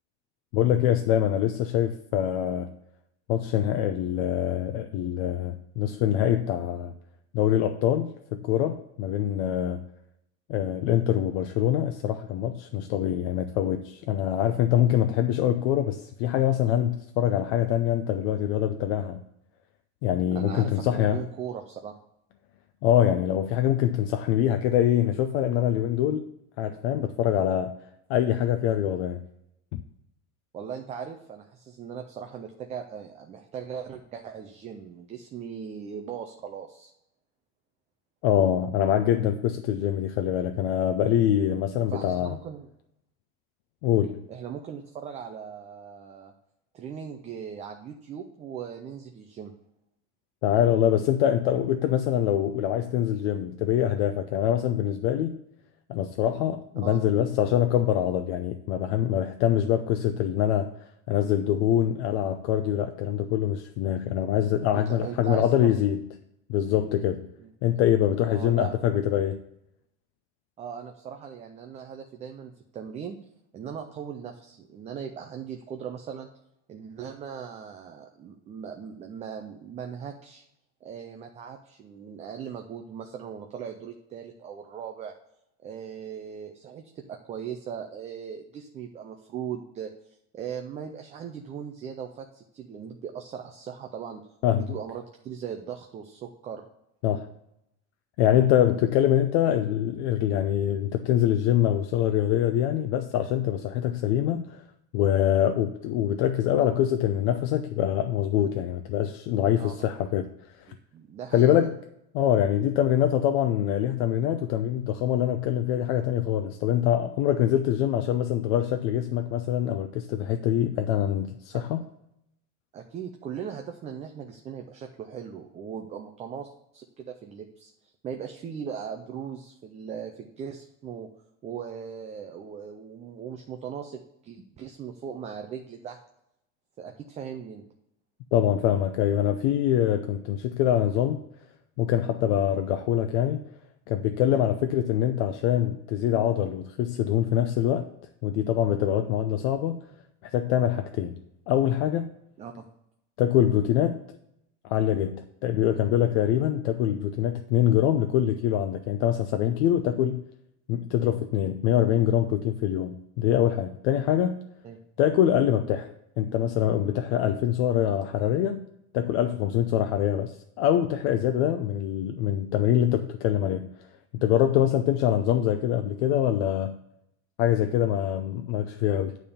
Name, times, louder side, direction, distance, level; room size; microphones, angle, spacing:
voice 1, 0.5-2.7 3.3-6.9 7.3-9.8 10.5-19.2 20.0-21.2 22.8-26.3 26.6-27.7 28.1-29.2 29.7-29.8 38.2-42.3 43.8-44.2 50.4-55.4 55.9-60.7 61.1-66.0 66.5-67.3 67.6-69.4 94.4-94.7 97.0-97.3 98.2-104.6 104.9-110.3 110.7-110.8 111.3-111.8 112.1-121.8 138.3-141.2 141.8-143.4 143.9-147.9 148.2-149.8 150.2-151.1 151.5-152.1 153.2-154.0 154.6-160.2 160.7-164.4 165.0-165.9 166.2-168.6 168.9-173.7 174.1-176.8 177.4-179.2, left 11 dB, 55° left, 0.5 m, -24 dB
voice 2, 20.3-22.0 30.5-36.9 41.5-41.6 41.9-42.7 44.3-46.3 46.7-49.5 56.8-57.0 64.7-65.5 67.4-67.5 68.3-68.8 70.6-73.2 73.5-76.3 76.7-80.4 80.8-85.1 85.6-94.2 94.6-96.6 109.6-109.9 110.7-111.7 121.5-121.6 122.7-131.1 131.4-136.0 136.8-137.6 144.3-144.5 152.4-152.7 164.6-164.8, right 7 dB, 20° right, 0.4 m, -39 dB
9.1 x 3.6 x 6.7 m
supercardioid pair, 150°, 36 cm